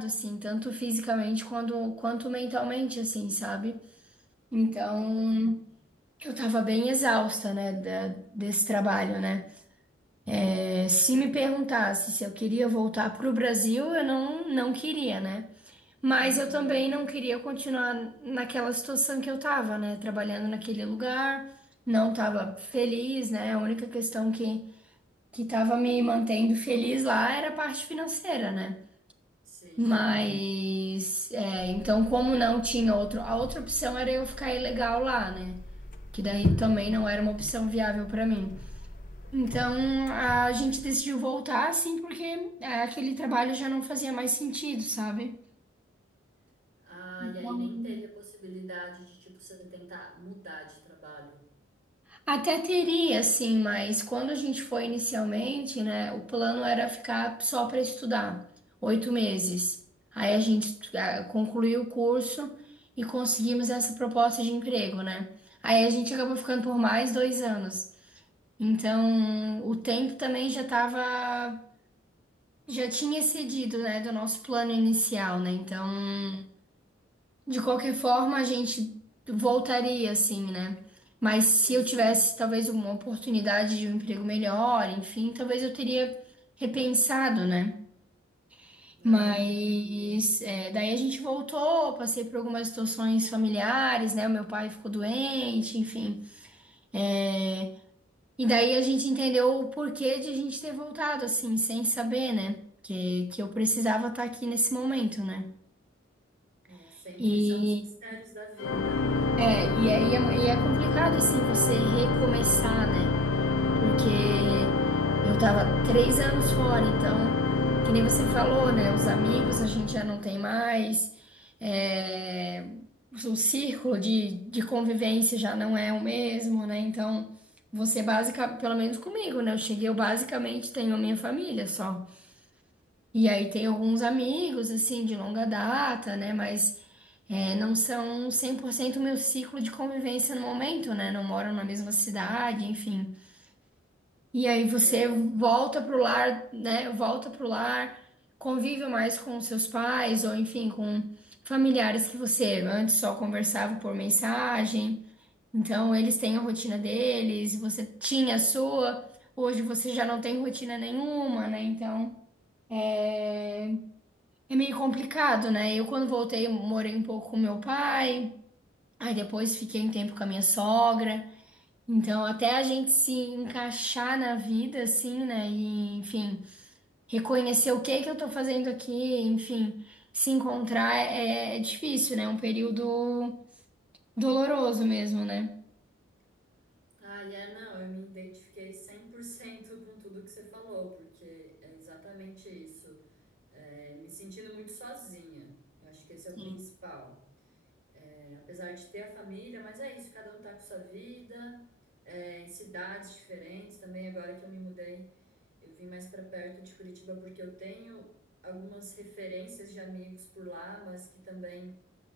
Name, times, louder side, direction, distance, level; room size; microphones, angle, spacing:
voice 1, 0.0-3.8 4.5-5.6 6.2-9.5 10.3-15.8 16.0-21.5 21.9-24.6 25.3-28.8 29.8-35.6 36.1-38.6 39.3-45.3 47.2-48.0 52.3-58.4 58.8-59.8 60.1-62.6 63.0-65.3 65.6-67.8 68.6-71.6 72.7-76.4 77.5-78.9 79.3-80.8 81.2-86.1 86.6-87.8 88.6-96.5 96.9-97.7 98.4-105.5 107.2-107.8 109.4-113.1 113.8-114.8 115.2-117.3 117.8-122.9 123.1-127.3 127.7-132.1 133.1-136.7 137.3-143.1 144.3-148.0 148.4-151.1 151.5-155.0 155.5-159.0 159.4-162.1 162.7-163.8 164.5-168.3 169.0-171.2 171.9-176.5 177.1-183.4 184.2-185.5 196.4-196.6, right 1 dB, 5° right, 0.9 m, -28 dB
voice 2, 5.0-5.6 16.2-16.7 29.4-30.1 36.4-36.8 46.8-51.4 81.5-82.0 88.9-90.2 106.6-109.4 144.8-145.2 187.0-193.0 193.5-197.2 197.9-201.7 202.0-205.1 205.6-208.1 208.4-211.8, right 1 dB, 40° right, 4.1 m, -45 dB
sound 1, 31.6-40.9, left 2 dB, 45° left, 0.8 m, -37 dB
Organ, 108.6-120.4, left 3 dB, 80° left, 0.6 m, -26 dB
8.3 x 6.2 x 7.1 m
head